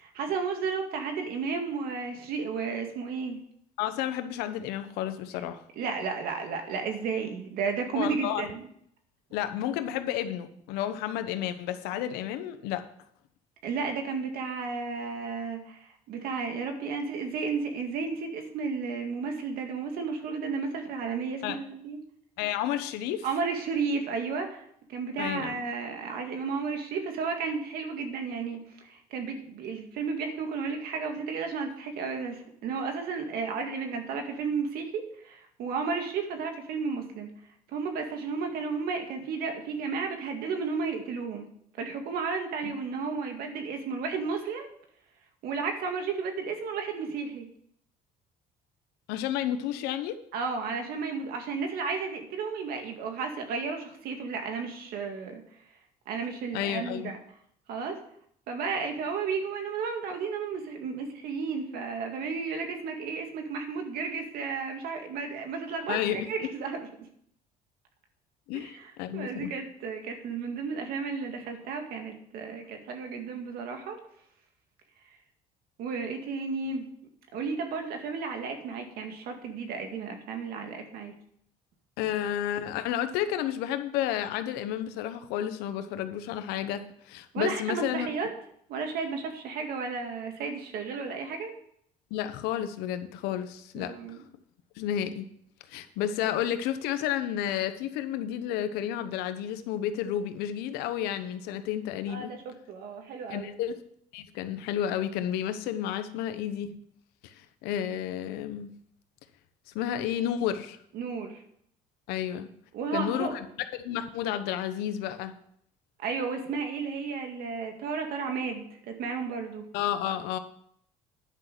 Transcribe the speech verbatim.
حسن مصدر بتاع عادل امام وشري واسمه ايه؟ اه بس انا ما بحبش عادل امام خالص بصراحه. لا لا لا لا لا، ازاي؟ ده ده كوميدي والله جدا. لا، ممكن بحب ابنه اللي هو محمد امام، بس عادل امام لا. لا، ده كان بتاع بتاع يا ربي، انا نسيت- ازاي ازاي ازاي نسيت اسم الممثل ده ده ممثل مشهور جدا، ده مثل في العالمية، اسمه آه. إيه؟ آه عمر عمر الشريف. الشريف، ايوه. كان بتاع ايوه. آه، عادل امام، عمر الشريف، بس هو كان حلو جدا يعني. كان بي... بي- الفيلم بيحكي، ممكن اقول لك حاجه بسيطه كده عشان هتضحكي قوي، بس ان هو اساسا آه، عادل امام كان طالع في فيلم مسيحي، وعمر الشريف كان طالع في فيلم مسلم. فهم بس عشان هم كانوا هم كان في ده في جماعه بتهددهم ان هم يقتلوهم، فالحكومه عرضت عليهم ان هو يبدل اسمه لواحد مسلم، والعكس عمر الشريف يبدل اسمه لواحد مسيحي. عشان ما يموتوش يعني. اه، علشان ما يموت، عشان الناس اللي عايزه تقتلهم يبقى يبقوا خلاص يغيروا شخصيتهم، لا انا مش انا مش ال... انا ايوه مش ايوه. ده. خلاص. فبقى فهو بيجوا انا طبعا متعودين ان هم مسيح- مسيحيين، ف... فبيجي يقول لك اسمك ايه؟ اسمك محمود جرجس، آه، مش عارف، ما, ما تتلخبطش يا ايوه. جرجس. بس دي ايوه. كانت كانت من ضمن الافلام اللي دخلتها، وكانت كانت حلوه جدا بصراحه. وايه تاني؟ قولي، طب برضه الافلام اللي علقت معاكي، يعني مش شرط جديده، قديمه، الافلام اللي علقت معاكي. آه انا قلت لك انا مش بحب عادل امام بصراحه خالص، وما بتفرجلوش على حاجه. ولا بس حتى مثلا مسرحيات؟ ولا شاهد ما شافش حاجه، ولا سيد الشغال، ولا اي حاجه؟ لا خالص بجد خالص لا. مم. مش نهائي. بس هقول لك، شفتي مثلا آه، في فيلم جديد لكريم عبد العزيز اسمه بيت الروبي، مش جديد قوي يعني، من سنتين اه، ده تقريبا. شفته، اه حلو كان قوي. نزل في الصيف، كان حلو قوي، كان بيمثل معاه اسمها ايه دي، آم، اسمها ايه، نور. نور. ايوه. وهو كان نور، وكان هو معاه كريم محمود عبد العزيز بقى. ايوه، واسمها ايه اللي هي ال- طارة طارة عماد كانت معاهم برضو. اه اه اه.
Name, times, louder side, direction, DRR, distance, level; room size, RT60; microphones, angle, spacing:
voice 1, 0.0-3.4 5.8-8.6 13.6-22.0 23.2-24.6 24.9-37.3 37.7-41.5 41.8-44.7 45.4-47.5 50.3-55.4 56.1-57.2 57.7-58.0 58.5-66.8 68.5-74.0 75.8-76.9 77.3-81.1 87.3-88.3 88.7-91.5 93.8-94.2 102.1-103.5 110.9-111.4 112.7-113.4 116.0-119.6, right 5 dB, 70° right, 4 dB, 2.1 m, -33 dB
voice 2, 3.8-5.6 7.9-8.5 9.3-12.8 21.4-21.6 22.4-23.3 25.2-25.6 42.6-42.7 49.1-50.2 56.5-57.1 65.9-66.3 68.5-69.5 82.0-88.1 92.1-93.9 94.8-95.3 95.7-102.3 103.3-103.8 104.1-106.8 107.2-108.7 109.7-110.8 112.1-112.5 112.9-113.5 113.7-115.3 119.7-120.4, left 10 dB, 85° left, 10 dB, 1.0 m, -31 dB
10.5 x 5.8 x 6.7 m, 0.68 s
cardioid pair, 115°, 16 cm